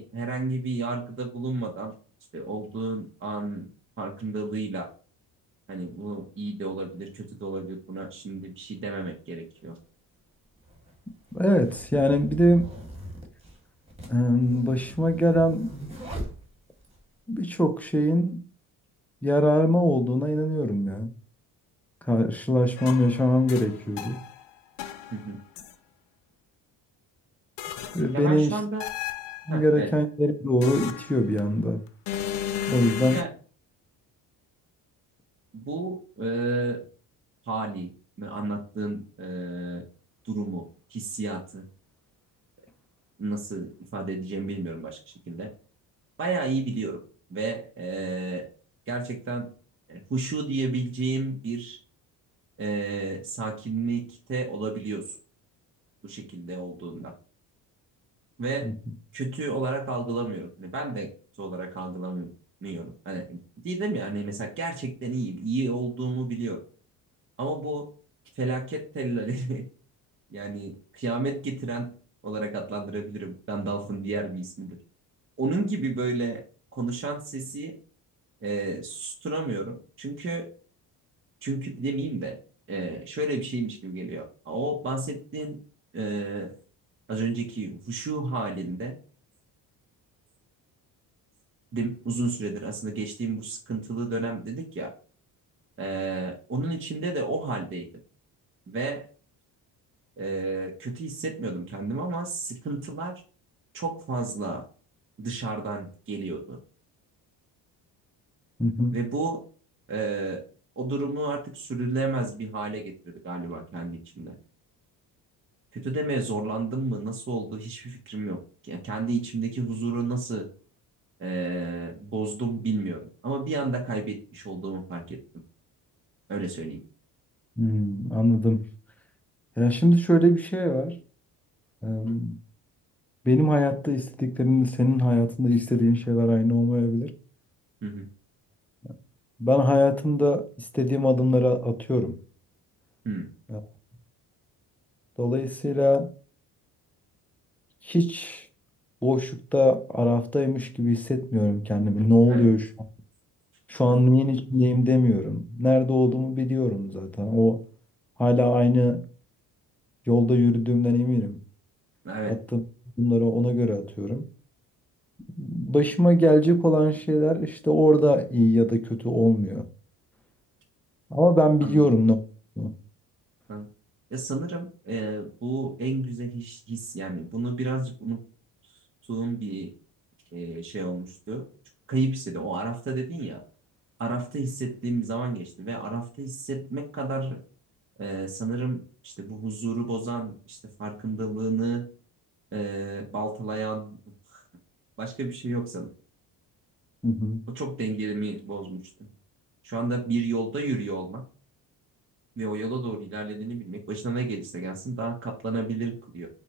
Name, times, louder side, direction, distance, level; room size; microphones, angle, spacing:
voice 1, 0.0-1.9 2.3-3.7 4.0-4.9 5.7-9.7 25.1-25.4 28.1-28.9 29.5-29.9 33.1-33.3 35.5-36.9 37.5-39.8 40.2-40.6 40.9-41.6 43.2-45.5 46.2-47.0 47.3-48.5 48.9-49.5 49.9-51.8 52.6-55.2 56.0-57.1 58.4-58.7 59.1-61.1 61.4-62.3 62.6-63.4 63.6-66.6 67.4-67.9 68.3-69.7 70.3-72.0 72.2-74.8 75.4-76.4 76.7-77.8 78.4-80.5 81.4-82.4 82.7-85.6 85.9-86.5 87.1-89.0 91.7-94.9 95.8-97.9 98.7-99.1 100.2-103.1 103.7-104.6 105.2-106.6 108.9-109.4 109.9-110.4 110.8-114.3 115.7-118.4 118.6-120.5 121.2-125.2 126.3-126.8 137.8-138.1 143.0-143.3 152.3-152.5 153.8-154.0 162.0-162.4 171.6-171.9 173.5-173.7 174.1-178.2 179.1-179.7 180.3-181.4 181.9-183.4 184.0-187.4 188.0-191.9 192.5-194.0 194.3-194.4 195.0-195.9 197.5-198.8 199.6-201.2 202.4-206.3, right 3 dB, 30° right, 0.8 m, -31 dB
sound 1, 9.6-9.7 10.6-17.0, equal, 15° right, 1.5 m, -40 dB
voice 2, 11.3-12.7 14.1-15.7 17.3-18.4 19.2-21.1 22.1-24.2 27.9-28.6 29.5-31.8 32.7-33.2 58.6-58.7 108.6-109.0 127.6-128.6 129.6-131.0 131.8-132.4 133.3-137.1 138.8-138.9 139.4-142.2 143.5-143.6 145.2-146.1 147.8-148.5 149.0-152.7 153.7-157.6 158.2-159.0 160.1-161.4 162.5-162.6 163.0-164.3 165.4-169.7 171.1-172.2 172.6-172.7 197.0-197.4, left 1 dB, 5° left, 0.3 m, -22 dB
sound 2, 22.8-24.4 24.8-25.7 27.6-28.2 28.8-29.6 30.6-31.5 32.1-33.2, left 10 dB, 75° left, 0.6 m, -34 dB
4.4 x 2.3 x 4.0 m
cardioid pair, 100°, 43 cm